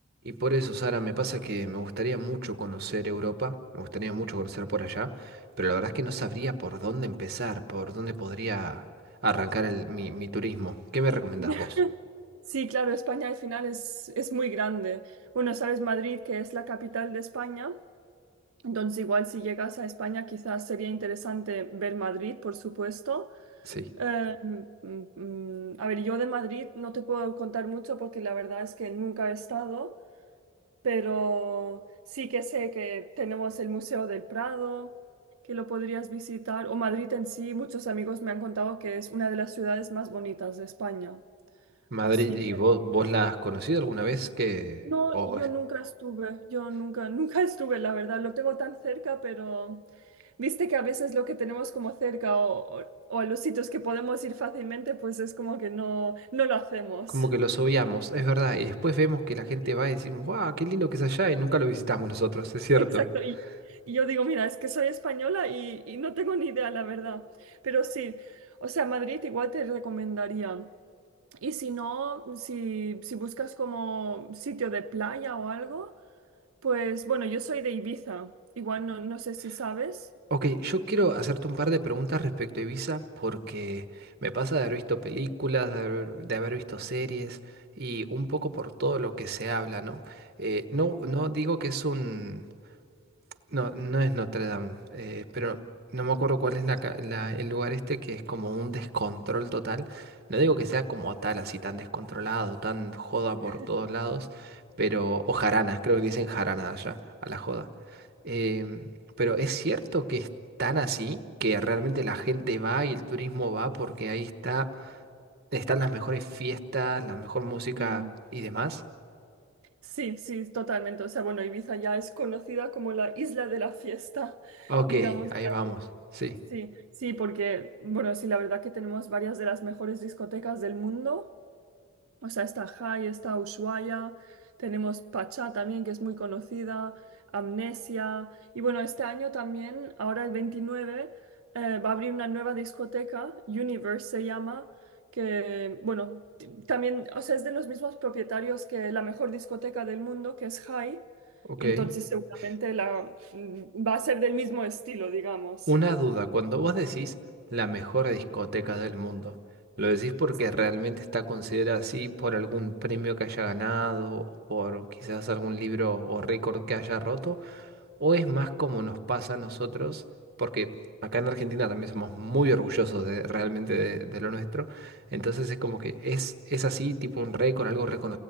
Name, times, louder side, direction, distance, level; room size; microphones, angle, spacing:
voice 1, 0.2-8.8 9.2-11.7 23.6-23.9 41.9-44.9 45.1-45.4 57.1-63.0 80.3-92.4 93.5-95.6 95.9-108.9 109.2-110.3 110.6-115.0 115.5-118.0 118.3-118.8 124.7-125.8 126.1-126.4 151.5-151.9 155.7-157.1 157.5-159.3 159.8-167.7 168.0-170.0 170.4-170.7 171.0-178.2, right 2 dB, 50° right, 1.3 m, -29 dB
voice 2, 11.4-12.0 12.5-17.8 18.6-23.3 24.0-29.9 30.8-31.8 32.1-34.9 35.5-41.2 42.0-42.6 44.9-49.8 50.4-57.2 59.6-59.7 62.8-62.9 63.1-63.3 63.7-70.7 71.4-75.9 76.6-80.1 103.6-103.7 117.8-118.1 119.8-125.6 126.5-126.7 127.0-131.3 132.2-137.0 137.3-141.1 141.5-144.7 145.1-151.0 151.6-155.7, right 5 dB, 90° right, 0.6 m, -31 dB
29.0 x 19.0 x 9.3 m
head